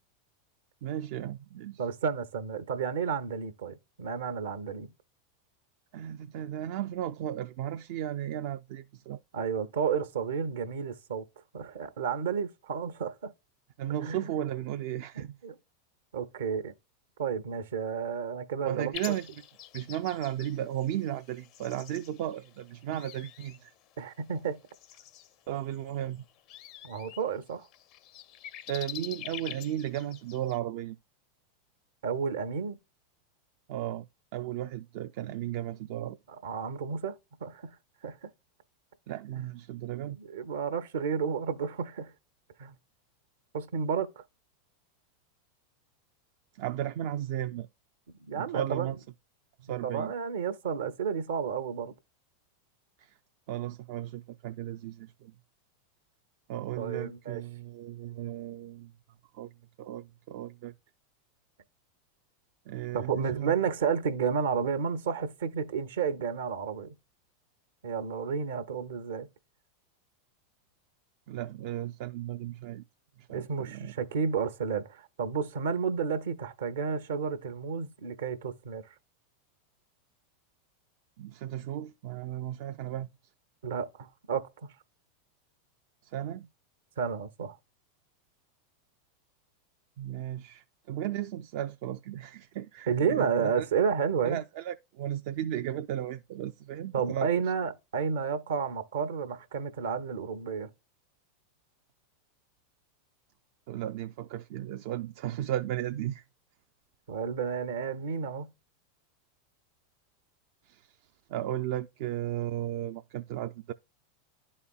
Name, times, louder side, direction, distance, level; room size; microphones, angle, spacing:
voice 1, 0.8-1.8 5.9-9.2 13.8-15.4 18.6-19.3 19.7-23.7 25.5-26.3 28.7-31.0 33.7-34.1 34.3-36.2 39.1-40.2 46.5-47.7 48.3-49.0 49.6-50.1 53.0-53.1 53.5-55.3 56.5-58.9 59.3-59.5 59.8-60.7 62.7-63.6 71.3-72.8 73.2-74.1 81.2-83.1 86.0-86.5 90.0-93.7 94.2-97.3 103.7-106.2 110.6-110.9 111.3-113.7, right 12 dB, 60° right, 0.3 m, -35 dB
voice 2, 1.8-4.9 9.3-11.2 11.5-13.3 14.0-14.3 15.4-15.6 16.1-16.7 17.2-19.1 24.0-24.6 26.8-27.7 32.0-32.8 36.4-37.1 37.4-37.8 38.0-38.2 39.4-39.5 40.0-42.1 42.6-42.7 43.5-44.1 48.3-48.9 49.8-51.9 56.8-57.4 62.9-67.0 67.8-69.3 73.3-78.9 83.6-84.7 87.0-87.6 92.9-94.4 96.9-100.7 107.1-108.5, right 6 dB, 75° right, 0.8 m, -31 dB
sound 1, 18.9-30.6, left 12 dB, 50° left, 0.5 m, -47 dB
11.0 x 4.2 x 2.3 m
hypercardioid pair, 95°, 0 cm